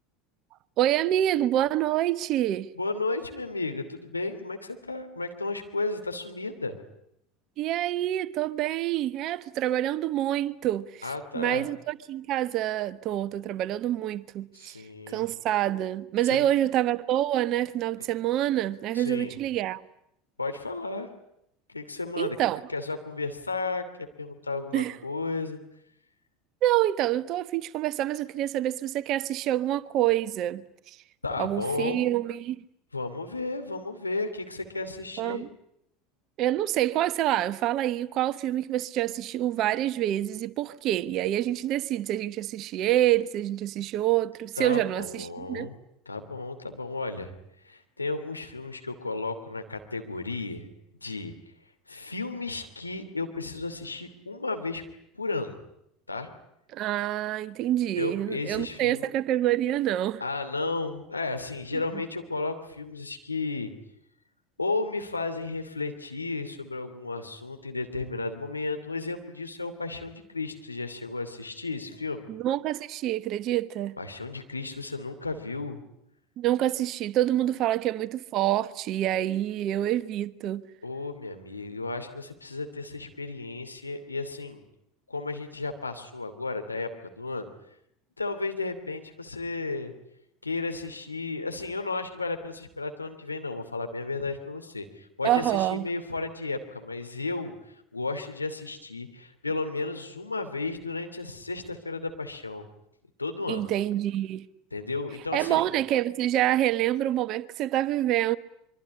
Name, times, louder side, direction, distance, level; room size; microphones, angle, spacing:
voice 1, 0.8-2.7 7.6-11.1 11.3-14.8 15.1-19.8 22.2-22.6 24.7-24.9 26.6-30.6 31.4-32.6 35.2-35.5 36.4-45.7 56.7-60.2 72.3-73.9 76.4-80.6 95.2-95.9 103.5-104.5 105.3-108.4, right 13 dB, 45° right, 1.2 m, -27 dB
voice 2, 2.8-6.8 11.0-11.6 14.5-15.2 16.2-16.5 18.9-19.3 20.4-21.1 21.7-22.4 22.7-25.6 31.2-32.1 32.9-35.5 44.6-45.7 46.1-47.3 47.6-50.7 50.9-51.3 51.9-54.8 55.1-55.6 56.1-56.3 58.0-59.0 60.2-63.7 64.6-72.3 74.0-75.8 80.8-84.6 85.1-87.5 88.2-89.9 90.4-102.7 103.2-103.7 104.7-105.7, left 3 dB, 90° left, 2.9 m, -33 dB
24.5 x 24.5 x 9.9 m
figure-of-eight pair, 75°, 0 cm